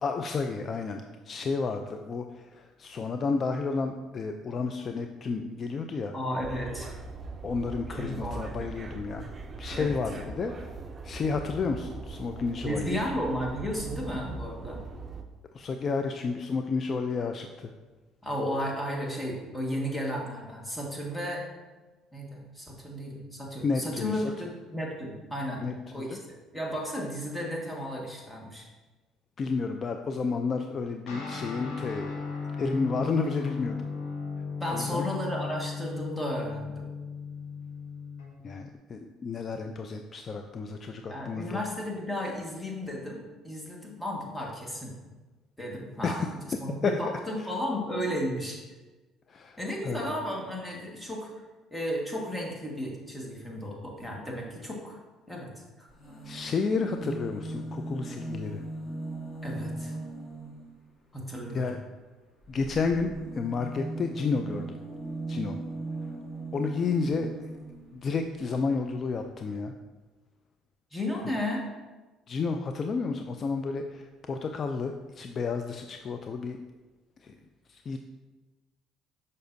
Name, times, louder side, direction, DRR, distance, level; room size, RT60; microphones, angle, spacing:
voice 1, 0.0-6.2 7.4-9.3 9.6-10.7 11.0-13.0 15.5-17.7 23.6-24.2 25.6-26.2 29.4-32.2 32.6-33.8 34.7-35.0 38.4-41.6 46.0-46.3 46.8-46.9 47.4-47.5 49.3-50.1 56.2-58.6 61.5-61.8 62.5-64.8 65.3-65.6 66.5-67.5 67.9-69.7 72.3-76.6 77.2-77.4 77.7-78.0, left 4 dB, 45° left, 5 dB, 0.4 m, -31 dB
voice 2, 6.1-6.9 8.0-8.4 9.8-10.0 12.6-14.8 18.2-21.4 22.1-25.6 25.9-26.2 26.5-28.7 34.6-36.9 41.1-45.0 45.6-46.2 46.6-48.6 49.6-51.3 51.7-55.0 55.3-55.5 55.8-55.9 59.4-60.0 61.1-61.7 70.9-71.7, equal, 10° left, -1 dB, 1.6 m, -33 dB
sound 1, 6.4-15.2, right 3 dB, 30° right, 0.6 m, -41 dB
Guitar, 31.1-38.8, left 5 dB, 85° left, 1.5 m, -36 dB
sound 2, 55.9-60.8 62.4-67.9 68.8-68.9 69.1-69.2, right 2 dB, 25° left, 1.5 m, -38 dB
6.7 x 5.3 x 2.7 m, 1.2 s
supercardioid pair, 75°, 0 cm